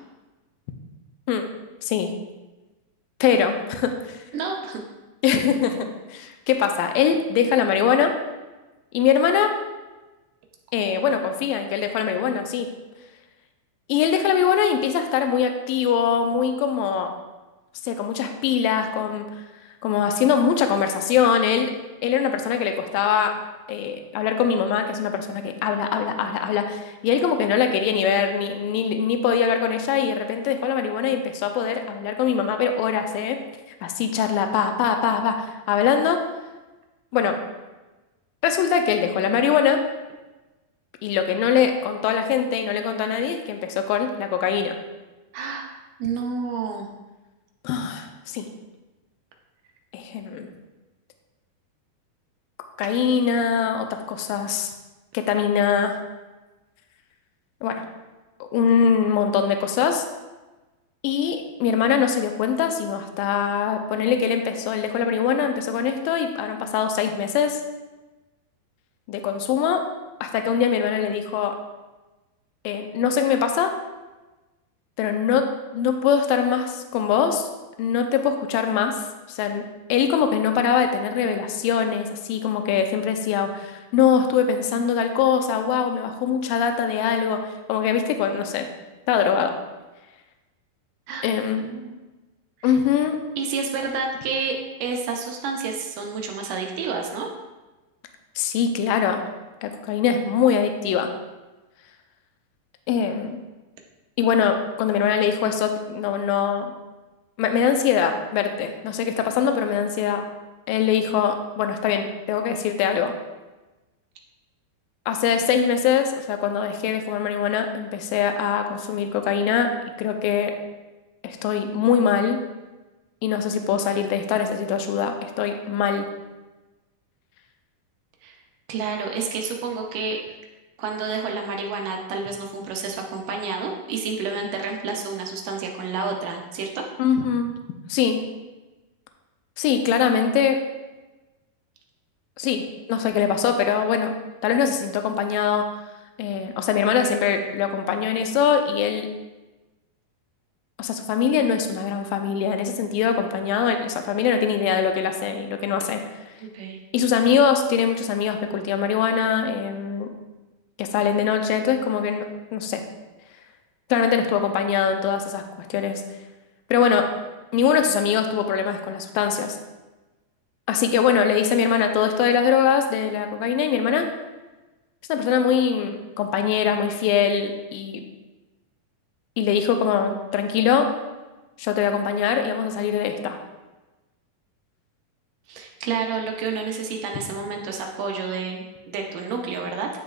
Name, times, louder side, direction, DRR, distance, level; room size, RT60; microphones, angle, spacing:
voice 1, 1.8-2.1 3.2-4.2 5.2-8.1 8.9-9.6 10.7-12.7 13.9-17.1 17.8-19.3 19.8-23.4 23.7-33.4 33.8-36.2 37.1-37.4 38.4-39.8 41.0-44.8 47.6-48.5 49.9-50.5 52.8-54.7 55.1-56.0 57.6-57.9 58.5-60.0 61.0-67.6 69.1-69.9 70.2-71.6 72.6-73.7 75.0-77.5 77.8-79.0 79.3-88.7 89.1-89.6 91.2-91.8 92.6-93.2 98.4-99.2 99.6-101.1 102.9-103.4 104.2-106.7 107.4-110.3 110.7-113.1 115.1-120.5 121.2-122.5 123.2-126.1 137.0-137.5 137.9-138.3 139.6-140.6 142.4-145.7 146.2-149.1 150.8-156.0 156.9-160.1 160.8-162.8 163.9-166.0 166.7-167.1 167.5-169.6 170.7-174.1 175.1-178.0 179.4-181.0 181.6-183.4, left 7 dB, 80° left, 6 dB, 2.1 m, -22 dB
voice 2, 4.3-4.8 45.3-46.9 91.1-91.9 92.6-92.7 93.4-97.3 128.2-128.3 128.7-130.2 130.8-136.9 156.4-156.8 185.5-189.9, right 5 dB, 75° right, 2 dB, 2.0 m, -29 dB
10.0 x 6.1 x 2.4 m, 1.1 s
omnidirectional pair, 4.4 m